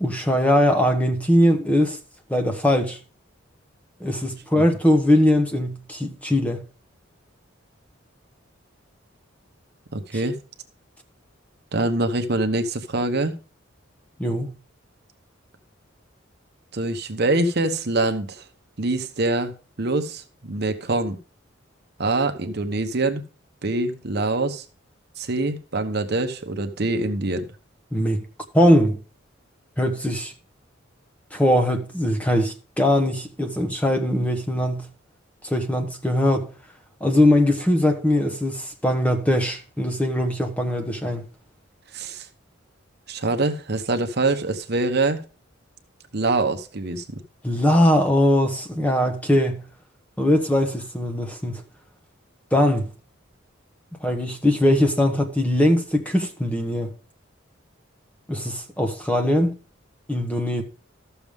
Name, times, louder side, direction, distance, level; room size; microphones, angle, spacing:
voice 1, 0.0-2.0 2.3-3.0 4.0-6.6 14.2-14.5 27.9-28.2 28.5-29.0 29.8-30.3 31.3-34.9 35.4-36.5 37.0-41.2 47.4-49.6 50.2-51.6 52.5-52.8 54.0-56.9 58.3-59.6 60.1-60.6, left 1 dB, 5° left, 1.2 m, -21 dB
voice 2, 9.9-10.4 11.7-13.4 16.7-18.4 18.8-19.5 19.8-21.2 22.0-23.2 23.6-24.6 25.2-27.4 41.9-42.3 43.1-45.2 46.1-47.2, right 2 dB, 55° right, 1.0 m, -24 dB
13.5 x 6.9 x 3.6 m
head